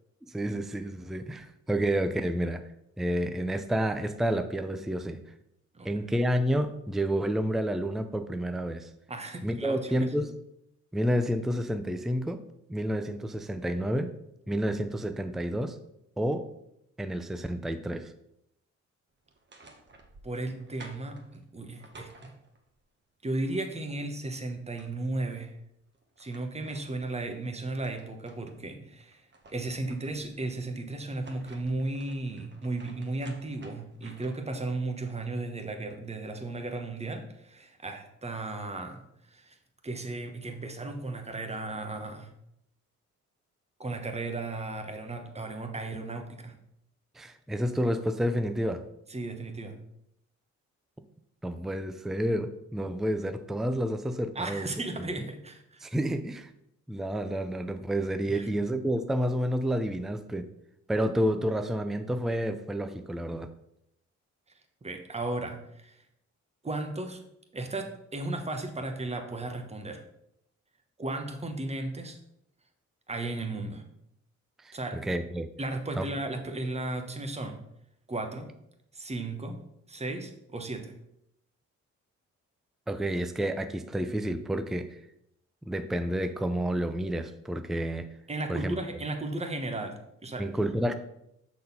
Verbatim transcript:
Sí, sí, sí, sí, sí. Ok, ok, mira. eh, en esta, esta la pierdes sí o sí. ¿En Ok. qué año llegó el hombre a la luna por primera vez? Ah, ¿Mil la ochenta. novecientos, mil novecientos sesenta y cinco, mil novecientos sesenta y nueve, mil novecientos setenta y dos o en el sesenta y tres? Por el tema, uy, yo diría que en el sesenta y nueve, sino que me suena la, e- me suena la época porque el sesenta y tres, el sesenta y tres suena como que muy, muy, muy antiguo y creo que pasaron muchos años desde la, guer- desde la Segunda Guerra Mundial hasta que, se, que empezaron con la carrera, con la carrera aeronaut- aeronáutica. aeronáutica. ¿Esa es tu respuesta definitiva? Sí, definitiva. No puede ser, no puede ser. Todas las has Ah, acertado, sí, la Joaquín. pegué. Sí, no, no, no, no puede ser. Y, y eso que esta más o menos la adivinaste. Pero tu, tu razonamiento fue, fue lógico, la verdad. Ok, ahora, ¿cuántos? Esta es una fácil para que la puedas responder. ¿Cuántos continentes hay en el mundo? O sea, Ok, ok. la respuesta, No, la- las las opciones son cuatro, cinco, seis o siete. ok, es que aquí está difícil porque depende de cómo lo mires. Porque, En la por cultura, ejemplo, en la cultura general. O sea, en cultura.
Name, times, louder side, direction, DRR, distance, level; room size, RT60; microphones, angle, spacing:
voice 1, 0.2-2.6 3.0-5.2 5.8-8.9 9.4-10.3 10.9-12.4 12.7-14.1 14.5-15.8 16.2-16.5 17.0-18.1 47.2-48.8 51.4-54.7 55.0-55.1 55.8-56.5 56.9-60.5 60.9-63.5 74.6-75.5 76.0-76.1 82.9-85.0 85.7-88.1 88.5-88.8 90.4-90.9, equal, ahead, 9 dB, 0.5 m, -29 dB
voice 2, 9.1-10.1 20.2-22.1 23.2-25.5 26.2-29.2 29.5-39.0 39.3-39.5 39.8-42.3 43.8-46.5 49.1-49.8 54.3-55.8 58.3-58.5 64.8-66.0 66.6-67.2 67.5-70.0 71.0-72.2 73.1-73.8 74.7-75.0 75.6-77.6 78.1-78.5 78.9-79.6 79.9-80.9 88.3-90.5, right 2 dB, 20° right, 5 dB, 1.2 m, -35 dB
sound 1, 19.3-22.8 24.2-24.3 24.6-25.4 25.9-28.6 29.0-30.3 30.9-34.5, right 2 dB, 35° right, 1.4 m, -54 dB
6.4 x 4.2 x 5.4 m, 0.78 s
cardioid pair, 90°, 30 cm